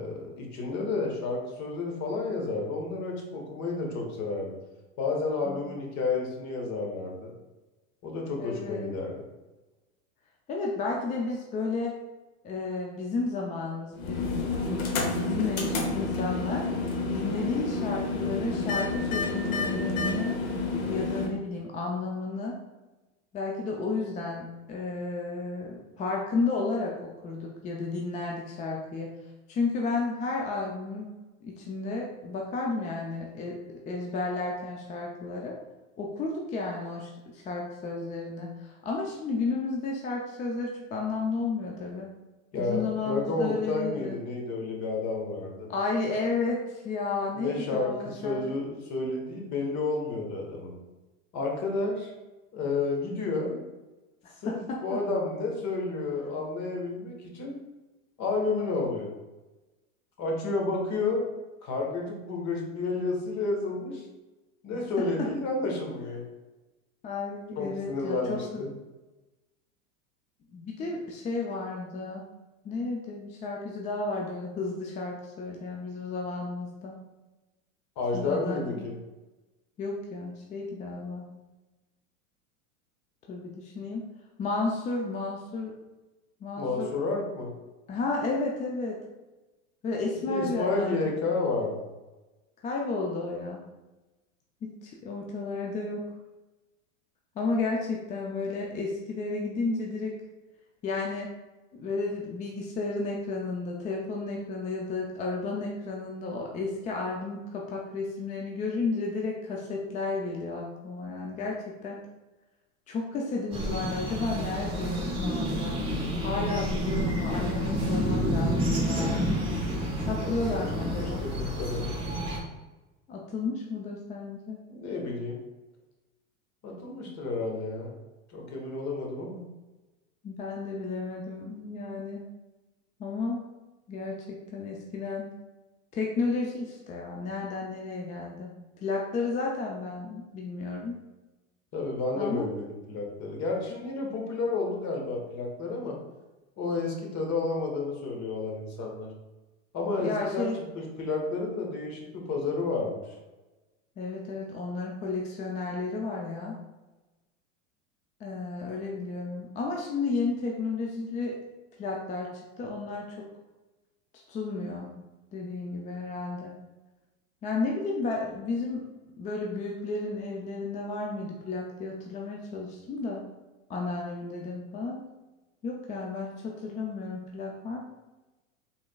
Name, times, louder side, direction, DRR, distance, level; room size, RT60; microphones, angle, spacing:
voice 1, 0.0-4.6 5.0-7.3 8.0-9.2 42.5-45.7 47.3-50.8 51.3-52.1 52.5-53.6 54.4-57.6 58.2-59.1 60.2-61.2 61.6-64.1 64.6-66.2 67.6-68.7 78.0-78.9 86.6-87.5 90.2-91.8 120.2-120.7 121.0-121.9 124.7-125.4 126.6-127.9 128.3-129.4 141.7-146.0 146.6-149.1 149.7-153.0, left 3 dB, 40° left, 0 dB, 1.3 m, -31 dB
voice 2, 8.4-9.0 10.5-11.9 12.4-14.9 15.1-16.7 17.1-20.3 20.9-22.6 23.3-29.1 29.5-31.1 31.4-35.5 36.0-42.1 42.6-44.2 45.7-48.4 54.5-55.0 64.7-64.8 67.0-68.6 70.5-72.2 72.6-77.0 78.1-78.9 79.8-81.3 83.3-84.1 84.4-85.8 86.4-86.9 87.9-89.0 89.8-91.2 92.6-93.6 94.6-96.0 97.4-100.2 100.8-101.3 101.7-112.0 112.9-115.8 116.2-119.6 120.0-121.3 123.1-124.6 130.2-132.2 133.0-133.4 133.9-135.3 135.9-138.5 138.8-141.0 142.2-142.5 150.0-150.6 154.0-156.6 158.2-161.4 161.8-162.3 162.6-163.3 164.1-165.0 165.3-166.5 167.4-168.8 169.2-173.2 173.7-175.0 175.6-177.8, left 3 dB, 20° left, -1 dB, 0.3 m, -32 dB
sound 1, 14.0-21.3, left 3 dB, 85° left, 1.0 m, -29 dB
sound 2, 113.5-122.4, equal, 15° right, 1.5 m, -29 dB
4.9 x 3.5 x 2.3 m, 1.1 s
hypercardioid pair, 105°, 42 cm